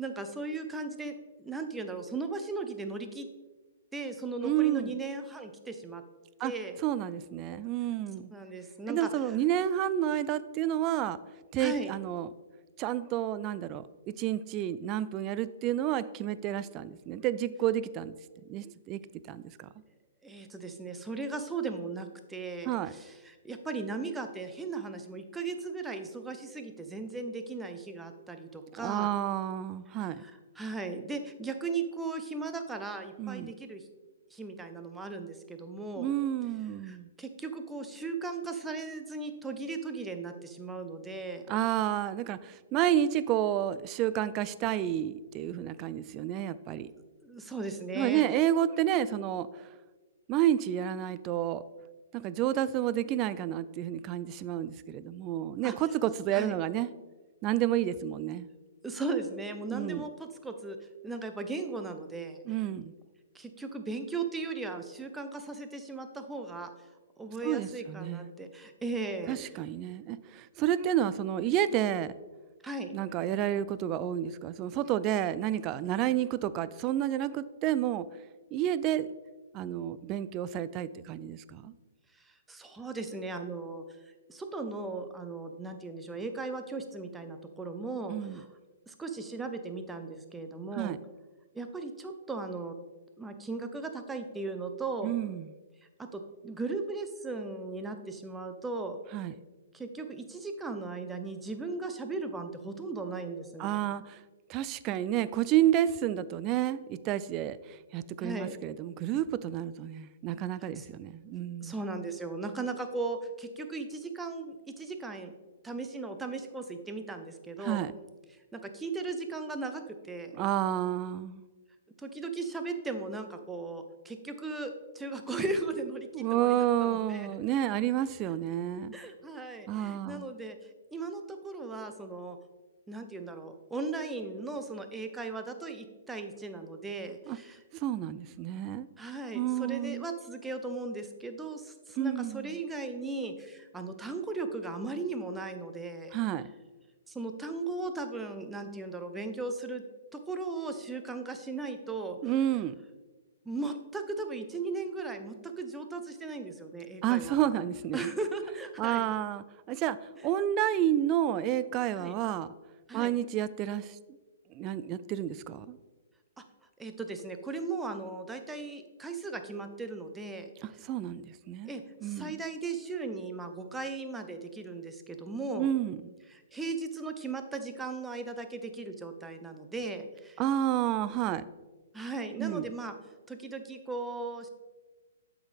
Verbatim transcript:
なんかそういう感じで、なんて言うんだろう、その場しのぎで乗り切って、そのう残りの2ん。年半来てしまっあ、て、そうなんですね。うそうん。なんです。なえ、んでもそか、のにねんはんの間っていうのは、てあはい。の、ちゃんとなんだろう、いちにち何分やるっていうのは決めてらしたんですね。で、実行できたんですでしできてたんですか？えっとですね、それがそうでもなくて、はい。やっぱり波があって、変な話もいっかげつぐらい忙しすぎて全然できない日があったりとか、ああ、はい。はい。で、逆にこう暇だからいっぱいでうん。きる日日みたいなのもあるんですけどうーも、ん。結局こう習慣化されずに途切れ途切れになってしまうので、ああ、だから毎日こう習慣化したいっていう風な感じですよね、やっぱり。そうですまあね、ね。英語ってね、その、毎日やらないと、なんか上達もできないかなっていう風に感じてしまうんですけれども、ね、あ、コツコツとやるはい。のがね、何でもいいですもんね。そうですね。もう何でもうん。コツコツ、なんかやっぱ言語なので、うん。結局勉強っていうよりは習慣化させてしまった方が覚えそうですやすいかなっよね。て。え確え。かにね。え、それっていうのはその家ではい。なんかやられることが多いんですか？その外で何か習いに行くとかそんなんじゃなくって、もう家であの勉強されたいって感じですか？そうですね。あの、外の、あの、なんて言うんでしょう、英会話教室みたいなところも、うん。少し調べてみたんですけれどはい。も、やっぱりちょっとあの、まあ、金額が高いっていうのうと、ん。あとグループレッスンになってしまうと、はい。結局いちじかんの間に自分が喋る番ってほとんどないんですね。ああ、確かにね、個人レッスンだとね、いち対いちでやってくれはい。ますけれども、グループとなるとね、なかなかですよね。うん。そうなんですよ。なかなかこう、結局いちじかんいちじかん試しのお試しコース行ってみたんですけはい。ど、なんか聞いてる時間が長くて、ああ。時々喋ってもなんかこう、結局中学校英語で乗り切って終わりだったので、うーん、ね、ありますよね。はい。なああ、ので、今のところはその、なんて言うんだろう、オンラインのその英会話だといち対いちなので、あ、そうなんですね。はうーい、それでん。は続けようと思うんですけど、すうなんかそれ以ん。外に、あの、単語力があまりにもないので、はい。その単語を多分、なんて言うんだろう、勉強するところを習慣化しないと、うん。全く多分いち、にねんぐらい全く上達してないんですよね、英あ、会話。そうなんですね。はい。ああ、じゃあ、オンラインの英会話はい。は毎はい。日やってらっしややってるんですか？あ、えっとですね、これもあの、だいたい回数が決まってるので、あ、そうなんですね。えうん。最大で週に、ま、ごかいまでできるんですけども、うん。平日の決まった時間の間だけできる状態なので、ああ、はい。はい、なので、うん。まあ、時々こう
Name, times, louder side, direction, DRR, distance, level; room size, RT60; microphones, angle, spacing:
voice 1, 0.0-3.3 3.9-6.0 6.4-6.8 8.3-9.1 11.6-11.9 20.2-29.1 29.9-33.8 34.3-36.1 36.8-41.4 47.2-48.2 55.6-55.7 56.3-56.6 58.8-60.8 61.0-62.4 63.3-66.7 67.2-69.4 72.6-73.0 82.1-83.8 84.3-88.5 88.9-91.0 91.5-92.7 93.2-95.1 96.0-99.0 99.7-103.8 108.2-108.6 110.6-110.9 111.6-115.3 115.6-117.8 118.5-120.4 122.0-127.4 128.9-130.6 130.9-132.4 132.9-137.6 139.0-146.1 147.1-149.8 150.1-152.2 153.5-157.3 157.9-159.1 162.0-162.1 162.9-163.2 166.4-166.5 166.8-170.5 171.6-175.7 176.3-180.4 181.9-183.0 183.3-184.5, right 3 dB, 10° right, 6 dB, 0.7 m, -37 dB
voice 2, 4.4-4.9 6.4-6.5 6.8-8.3 8.9-11.2 11.5-12.3 12.8-13.9 14.2-18.2 18.5-19.0 19.3-19.7 22.7-22.9 28.8-30.2 33.2-33.5 36.0-37.1 41.5-46.9 47.9-49.7 50.3-51.6 52.1-56.9 57.4-58.5 59.7-60.1 62.5-62.9 67.4-68.3 69.3-72.1 72.9-78.1 78.5-79.1 79.5-81.7 88.1-88.4 90.7-91.0 95.0-95.5 99.1-99.3 103.6-104.2 104.5-111.7 117.6-117.9 120.3-121.4 126.1-128.9 129.7-130.3 137.3-137.4 137.7-138.9 139.3-140.1 142.0-142.5 146.1-146.5 152.2-152.8 157.0-158.1 158.8-162.5 162.9-164.0 164.5-165.8 170.8-171.7 172.0-172.4 175.6-176.1 180.4-181.4 182.4-182.7, right 11 dB, 30° right, 16 dB, 0.3 m, -30 dB
7.9 x 5.8 x 3.4 m, 1.2 s
figure-of-eight pair, 120°, 0 cm